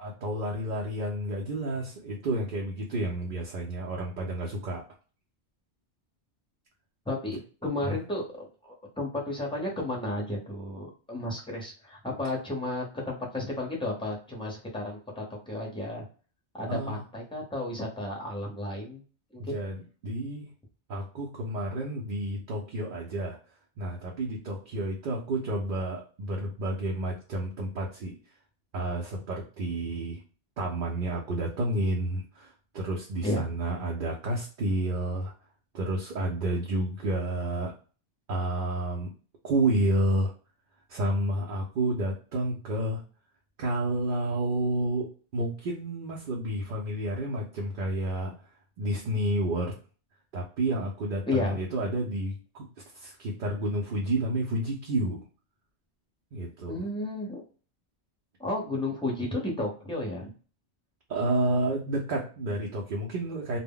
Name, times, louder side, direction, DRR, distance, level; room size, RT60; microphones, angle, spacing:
voice 1, 0.0-4.8 7.8-7.9 16.7-17.0 19.4-20.5 20.9-23.4 23.8-28.2 28.7-30.2 30.6-35.3 35.7-37.7 38.3-39.1 39.4-40.3 40.9-43.0 43.6-48.3 48.8-49.7 50.3-52.7 52.9-55.2 56.3-56.8 61.1-63.6, right 1 dB, 55° right, -2 dB, 0.6 m, -30 dB
voice 2, 7.1-16.0 16.5-19.0 19.3-19.6 33.2-33.4 51.3-51.6 56.7-57.4 58.4-60.3, left 2 dB, 5° left, -2 dB, 0.6 m, -33 dB
2.1 x 2.1 x 3.5 m, 0.38 s
omnidirectional pair, 1.2 m